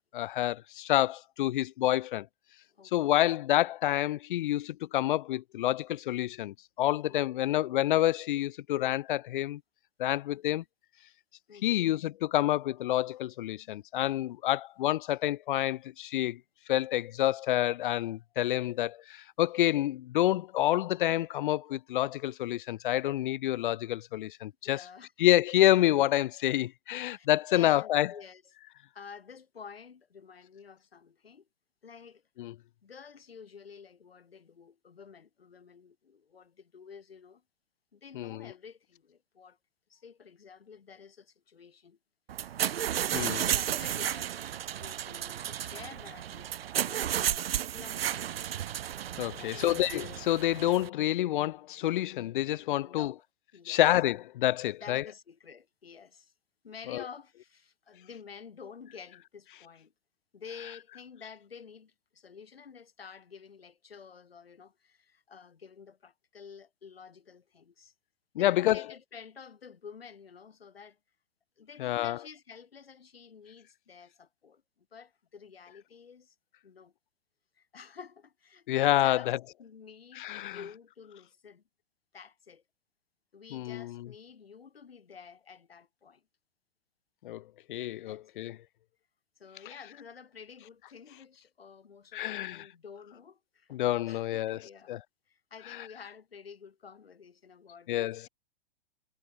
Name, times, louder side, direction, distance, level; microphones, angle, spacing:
voice 1, 0.1-2.3 2.9-9.6 10.0-10.6 11.6-16.4 16.7-24.8 25.2-28.1 32.4-32.5 38.1-38.5 43.1-43.4 49.2-53.1 53.7-55.0 56.9-57.0 68.4-68.8 71.8-72.2 78.7-79.4 80.2-80.6 83.5-84.1 87.2-87.4 87.7-88.6 92.1-92.7 93.7-94.6 94.9-95.0 97.9-98.2, left 14 dB, 60° left, 0.9 m, -28 dB
voice 2, 2.7-3.2 7.1-7.5 10.3-10.6 11.5-11.9 18.7-18.8 24.6-25.3 27.1-27.3 27.5-28.4 28.9-31.5 31.8-32.2 32.8-37.4 37.9-39.6 39.9-42.0 42.4-42.6 43.1-47.5 47.7-48.6 49.3-49.7 52.7-53.2 53.5-53.8 54.8-56.3 56.6-59.9 60.3-67.9 68.3-71.0 71.6-74.6 74.9-76.3 76.6-76.9 77.6-79.3 79.6-81.6 82.1-82.6 83.3-86.2 88.0-88.4 89.4-93.8 94.1-94.9 95.3-98.3, left 6 dB, 80° left, 2.3 m, -50 dB
sound 1, 42.3-50.9, right 10 dB, 80° right, 0.6 m, -33 dB
figure-of-eight pair, 105°, 29 cm